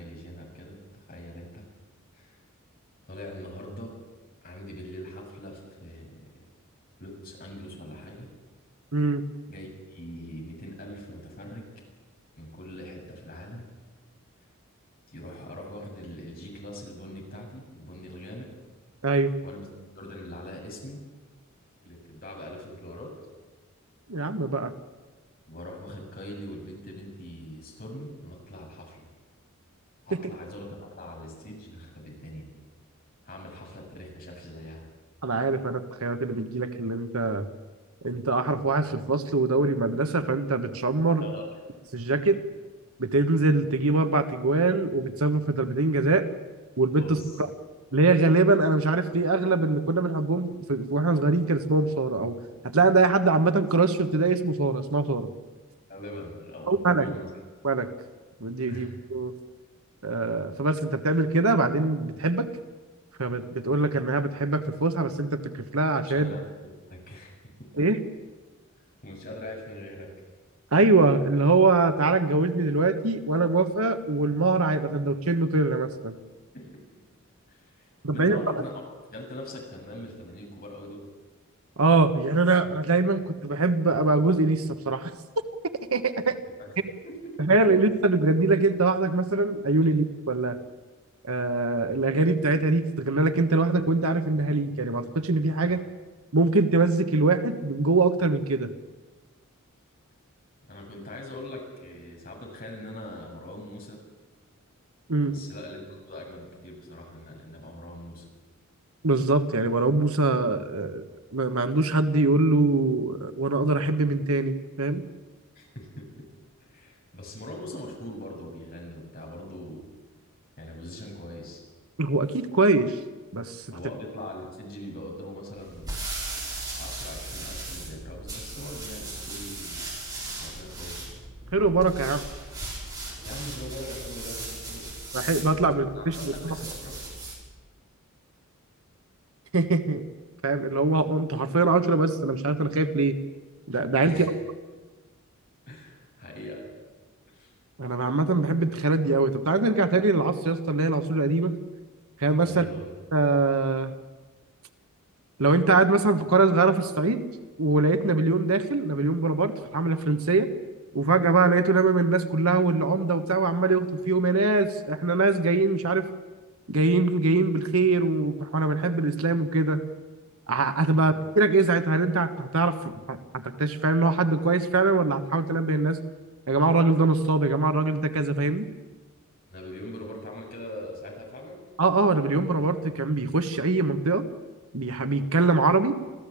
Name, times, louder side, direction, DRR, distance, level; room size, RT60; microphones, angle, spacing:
voice 1, 0.0-1.6 2.1-2.4 3.1-4.0 4.4-6.3 7.0-8.3 9.5-11.7 12.4-13.7 15.1-18.5 19.4-19.7 19.9-21.0 21.8-23.1 25.5-29.0 30.1-32.5 33.3-34.9 41.2-41.6 42.1-42.2 47.0-47.4 55.9-57.3 58.7-58.9 66.1-67.3 69.0-70.1 76.5-76.7 77.5-78.7 79.1-81.0 86.6-86.7 87.0-87.4 87.7-87.8 89.8-89.9 95.7-95.8 100.7-104.0 105.2-108.3 115.6-116.3 116.7-119.8 120.6-121.6 123.7-126.0 126.7-129.8 130.4-131.1 133.2-134.9 135.6-137.1 144.0-144.3 145.7-146.7 147.3-147.5 152.4-152.9 170.9-171.2 179.5-181.6, left 1 dB, 40° left, -1 dB, 7.3 m, -41 dB
voice 2, 8.9-9.2 19.0-19.3 24.1-24.7 35.2-37.4 38.0-41.2 41.9-42.3 43.0-46.2 46.8-47.5 47.9-52.3 52.7-55.3 56.7-57.0 57.6-57.9 58.4-59.3 60.0-62.5 63.2-66.3 67.8-68.0 70.7-76.1 78.0-78.4 81.8-85.1 85.9-86.4 87.4-90.6 91.3-95.8 96.3-98.7 105.1-105.4 109.0-111.0 111.3-115.0 122.0-123.0 123.3-123.6 131.5-132.2 135.1-136.5 139.5-140.0 140.4-143.1 143.7-144.3 147.8-151.5 152.2-152.6 153.1-153.9 155.4-157.2 157.6-160.5 160.9-166.0 166.7-169.8 170.5-176.0 176.5-178.6 181.8-184.2 184.7-185.9, right 3 dB, 80° right, 9 dB, 1.5 m, -23 dB
sound 1, 125.5-137.5, right 2 dB, 20° right, 6.2 m, -37 dB
26.0 x 16.0 x 8.7 m, 1.3 s
head